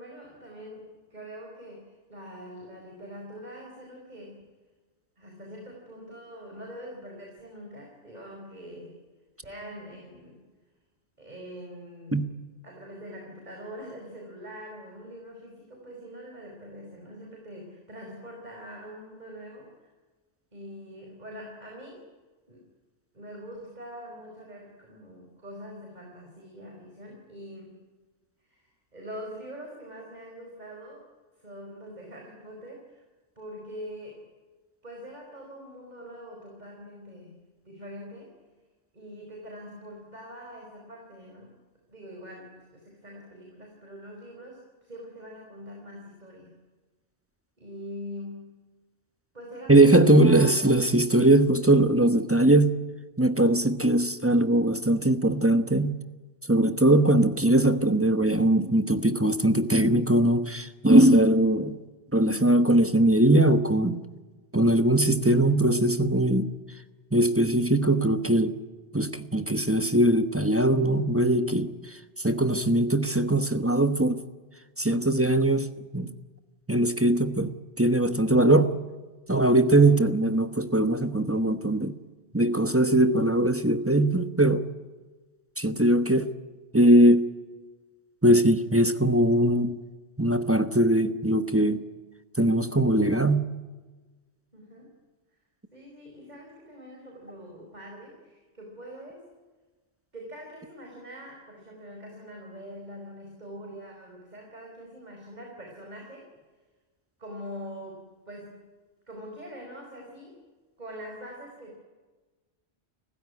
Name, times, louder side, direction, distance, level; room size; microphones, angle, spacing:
voice 1, 0.0-4.4 5.2-9.0 9.4-10.4 11.2-12.3 12.6-19.9 20.5-22.1 22.5-22.7 23.1-27.8 28.4-31.1 31.3-33.0 33.3-34.2 34.8-38.3 38.9-41.5 41.9-46.6 47.6-48.5 49.3-50.8 94.5-94.9 95.7-99.2 100.1-106.3 107.2-108.6 109.1-110.4 110.8-111.8, equal, 40° right, 5.0 m, -43 dB
voice 2, 49.7-52.8 53.2-56.0 56.5-61.8 62.1-64.0 64.5-66.5 67.1-68.5 68.9-71.7 72.2-74.2 74.8-76.1 76.7-77.5 77.8-78.7 79.3-82.0 82.3-84.6 85.6-86.3 86.7-87.3 88.2-89.8 90.2-91.8 92.4-93.5, right 1 dB, 15° right, 1.1 m, -21 dB
30.0 x 15.5 x 9.7 m
omnidirectional pair, 1.1 m